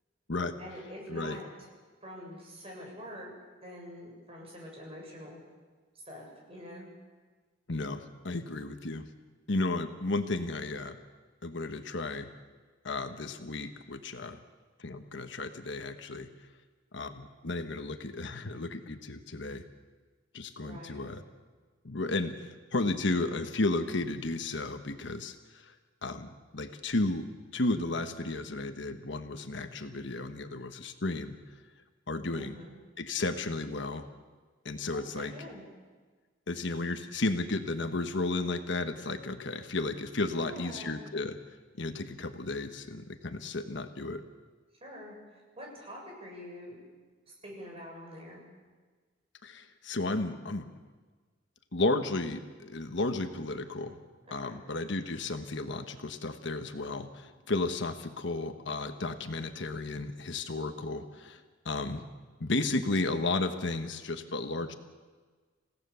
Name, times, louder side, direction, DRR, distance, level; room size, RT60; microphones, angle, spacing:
voice 1, 0.6-1.5 2.0-3.3 3.6-5.4 6.0-6.9 20.6-21.1 32.3-32.7 34.9-35.6 40.3-41.0 44.8-46.8 47.3-48.4 54.3-54.6, equal, 30° right, -1 dB, 7.5 m, -45 dB
voice 2, 7.7-9.1 9.5-11.0 11.4-12.3 12.8-14.4 14.8-16.3 16.9-19.6 20.3-21.2 21.8-25.7 26.0-31.4 32.1-32.6 33.0-34.1 34.6-35.3 36.5-41.4 41.8-44.2 49.4-50.7 51.7-54.0 54.3-62.0 62.4-64.7, left 2 dB, 65° left, 8 dB, 1.3 m, -33 dB
28.0 x 17.0 x 7.0 m, 1.4 s
head